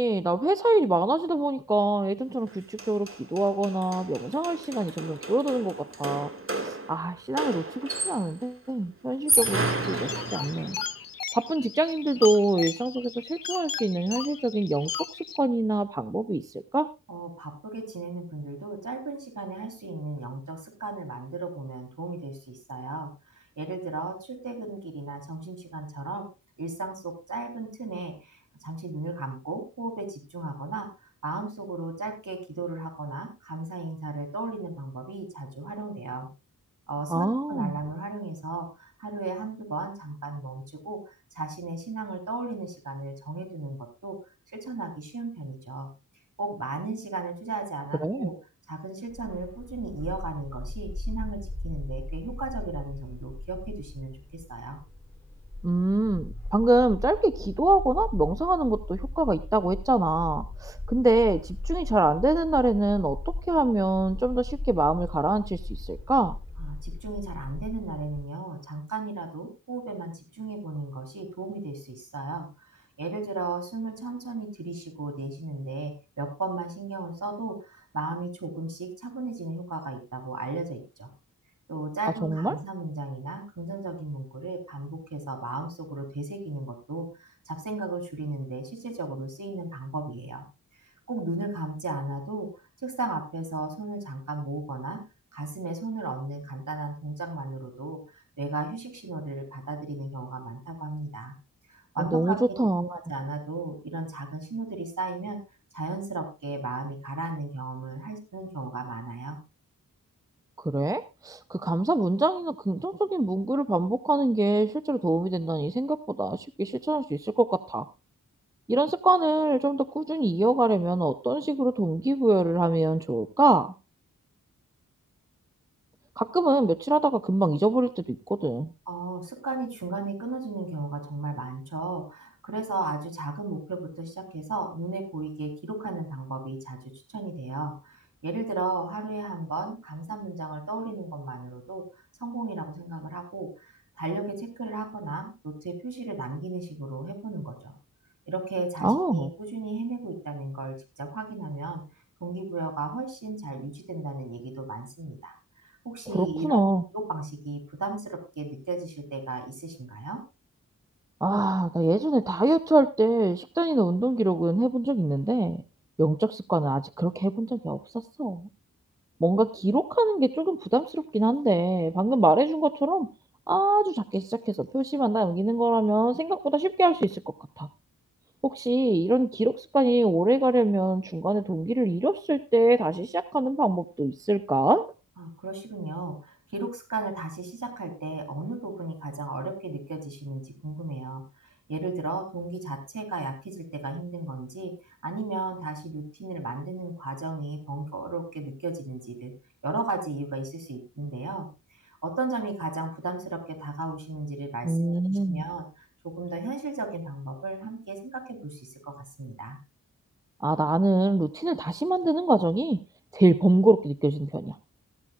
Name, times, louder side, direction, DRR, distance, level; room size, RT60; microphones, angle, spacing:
voice 1, 0.0-6.3 6.6-10.8 11.3-16.4 16.7-16.9 37.1-37.8 48.0-48.3 55.6-63.2 63.5-66.4 82.2-82.5 102.0-103.0 110.6-117.8 118.7-123.7 126.2-128.7 148.8-149.3 156.1-156.8 161.2-165.6 166.0-167.8 168.2-168.5 169.2-173.1 173.5-177.2 177.6-177.7 178.4-184.9 204.6-205.4 210.4-212.8 213.1-214.5, right 2 dB, 10° right, 13 dB, 0.6 m, -24 dB
sound 1, 2.5-2.6 2.8-8.4 9.1-10.9, right 2 dB, 40° right, 2.0 m, -31 dB
sound 2, 9.4-15.4, left 8 dB, 75° left, 0.8 m, -36 dB
voice 2, 17.1-23.1 23.6-26.3 26.6-30.9 31.2-36.3 36.9-44.2 44.5-45.9 46.4-48.3 48.7-54.2 54.5-54.8 66.6-72.5 73.0-81.1 81.7-90.4 91.1-92.5 92.8-95.0 95.3-101.4 101.7-102.6 102.8-105.4 105.7-109.4 128.9-136.8 137.1-141.8 142.2-143.7 144.0-147.7 148.3-151.9 152.2-155.3 155.6-160.2 185.2-191.2 191.7-194.7 195.0-199.3 199.6-201.5 202.0-209.6, right 3 dB, 60° right, 4 dB, 3.8 m, -34 dB
Bark, 49.1-68.2, left 1 dB, 5° left, 3.5 m, -37 dB
15.0 x 13.5 x 2.4 m, 0.27 s
cardioid pair, 50°, 34 cm